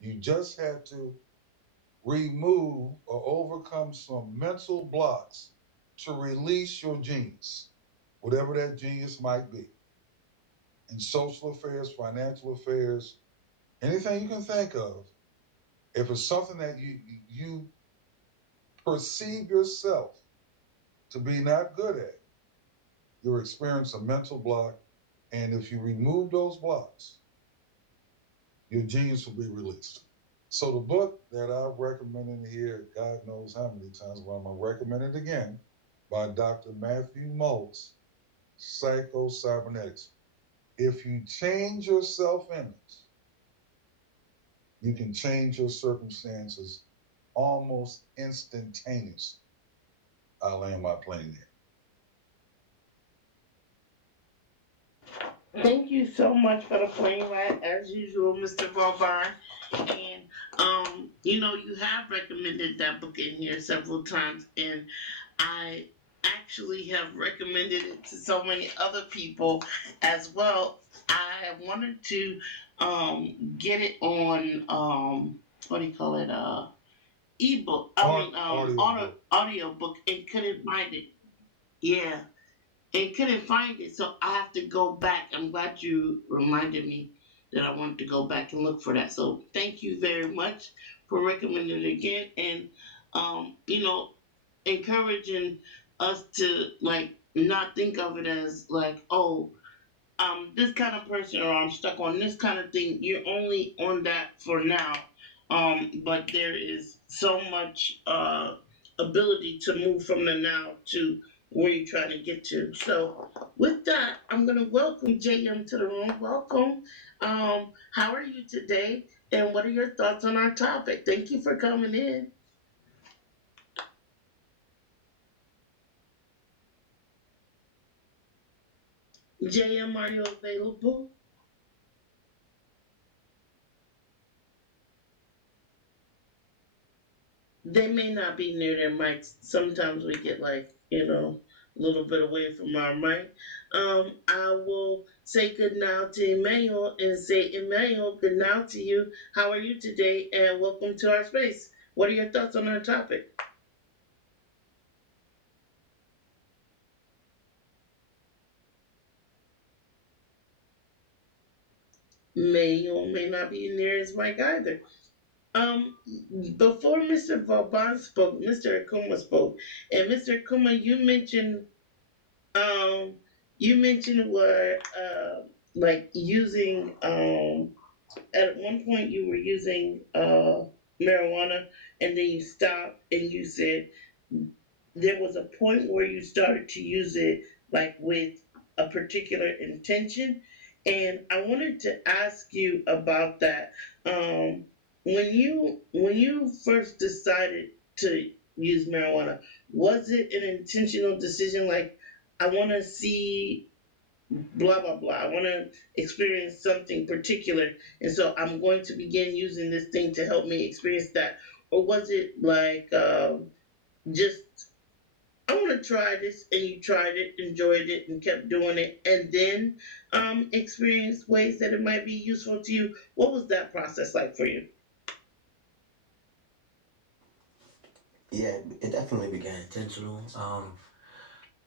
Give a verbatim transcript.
You just had to remove or overcome some mental blocks to release your genius, whatever that genius might be. In social affairs, financial affairs, anything you can think of, if it's something that you you perceive yourself to be not good at, you'll experience a mental block, and if you remove those blocks, your genius will be released. So the book that I've recommended here, God knows how many times, but I'm going to recommend it again, by Doctor Matthew Maltz, Psycho-Cybernetics. If you change your self-image, you can change your circumstances almost instantaneously. I'll land my plane there. Thank you so much for the plane ride, as usual, Mister Vauban. And, um, you know, you have recommended that book in here several times, and I actually have recommended it to so many other people as well. I wanted to um, get it on, um, what do you call it, uh, ebook, I mean, um, audio, audio book, and couldn't find it. Yeah, and couldn't find it, so I have to go back. I'm glad you reminded me that I wanted to go back and look for that. So thank you very much for recommending it again, and, um, you know, encouraging us to, like, not think of it as, like, oh, um, this kind of person, or I'm stuck on this kind of thing. You're only on that for now. Um, but there is so much uh, ability to move from the now to where you're trying to get to. So with that, I'm going to welcome J M to the room. Welcome. Um, how are you today? And what are your thoughts on our topic? Thank you for coming in. J M, are you available? They may not be near their mics. Sometimes we get, like, you know, a little bit away from our mic. Um, I will say good now to Emmanuel and say, Emmanuel, good now to you. How are you today? And welcome to our space. What are your thoughts on our topic? Emmanuel may not be near his mic either. Um, before Mister Vauban spoke, Mister Akuma spoke, and Mister Akuma, you mentioned, um, you mentioned what, uh, like using, um, at one point you were using, uh, marijuana, and then you stopped, and you said there was a point where you started to use it, like, with a particular intention, and I wanted to ask you about that. Um, When you when you first decided to use marijuana, was it an intentional decision, like, I want to see blah, blah, blah, I want to experience something particular, and so I'm going to begin using this thing to help me experience that? Or was it like um, just, I want to try this, and you tried it, enjoyed it, and kept doing it, and then um, experienced ways that it might be useful to you? What was that process like for you? Yeah, it definitely began intentional. Um,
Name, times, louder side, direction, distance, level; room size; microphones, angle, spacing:
voice 1, 0.0-1.1 2.0-5.5 6.0-7.6 8.2-9.6 10.9-13.1 13.8-15.0 15.9-17.7 18.9-20.1 21.1-22.1 23.2-24.7 25.3-27.1 28.7-30.0 30.5-35.6 36.1-37.9 38.6-40.1 40.8-43.0 44.8-46.8 47.4-49.3 50.4-51.4 78.0-78.2 78.5-79.1, right 5 dB, 80° right, 1.2 m, -30 dB
voice 2, 55.1-65.8 66.2-70.7 71.1-75.3 75.7-76.7 77.4-81.0 81.8-82.2 82.9-87.0 87.5-94.0 94.7-97.1 97.3-99.5 100.2-106.8 107.1-108.6 109.0-111.2 111.5-113.1 113.6-117.7 117.9-119.0 119.3-122.3 129.4-131.0 137.6-139.2 139.4-140.6 140.9-141.3 141.8-145.0 145.3-151.6 152.0-153.2 162.3-164.8 165.5-171.6 172.5-173.1 173.6-175.4 175.7-177.7 178.3-180.7 181.0-184.1 184.3-184.5 184.9-187.4 187.7-188.3 188.8-194.6 195.1-197.7 198.0-198.3 198.6-203.6 204.3-205.7 205.9-213.5 214.1-214.4 215.5-224.6, left 3 dB, 60° left, 0.6 m, -27 dB
voice 3, 228.3-231.4, right 4 dB, 60° right, 0.9 m, -34 dB
2.5 x 2.4 x 2.9 m
omnidirectional pair, 1.8 m